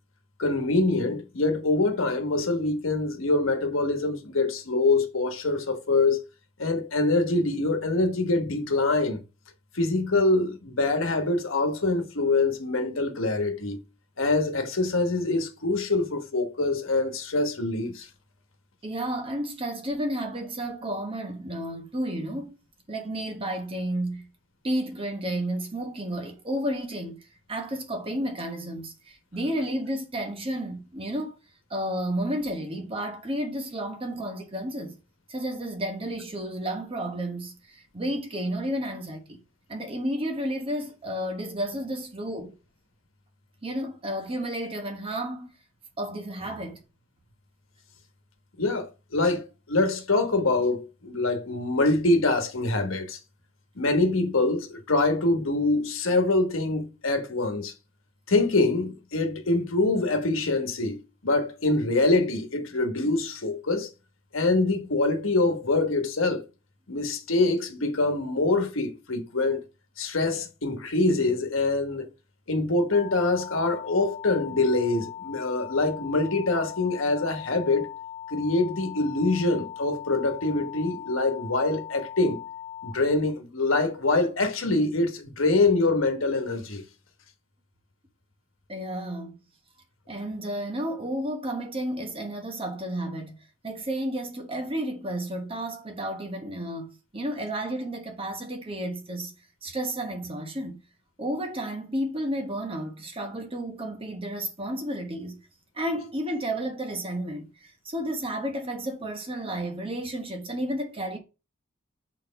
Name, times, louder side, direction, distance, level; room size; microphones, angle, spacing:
voice 1, 0.4-6.2 6.6-9.2 9.7-13.8 14.2-18.1 48.6-53.2 53.8-57.7 58.3-63.9 64.3-66.4 66.9-69.6 70.0-72.1 72.5-77.9 78.3-82.4 82.8-86.8, left 2 dB, 75° left, 1.2 m, -25 dB
voice 2, 18.8-22.6 22.9-24.3 24.6-27.2 27.5-31.4 31.7-35.0 35.3-39.4 39.7-42.6 43.6-45.5 46.0-46.8 88.7-89.4 90.1-93.3 93.6-99.3 99.6-100.8 101.2-105.4 105.7-111.2, right 1 dB, 25° right, 1.1 m, -32 dB
sound 1, 72.9-82.9, left 9 dB, 25° left, 1.1 m, -40 dB
4.3 x 4.1 x 5.7 m
head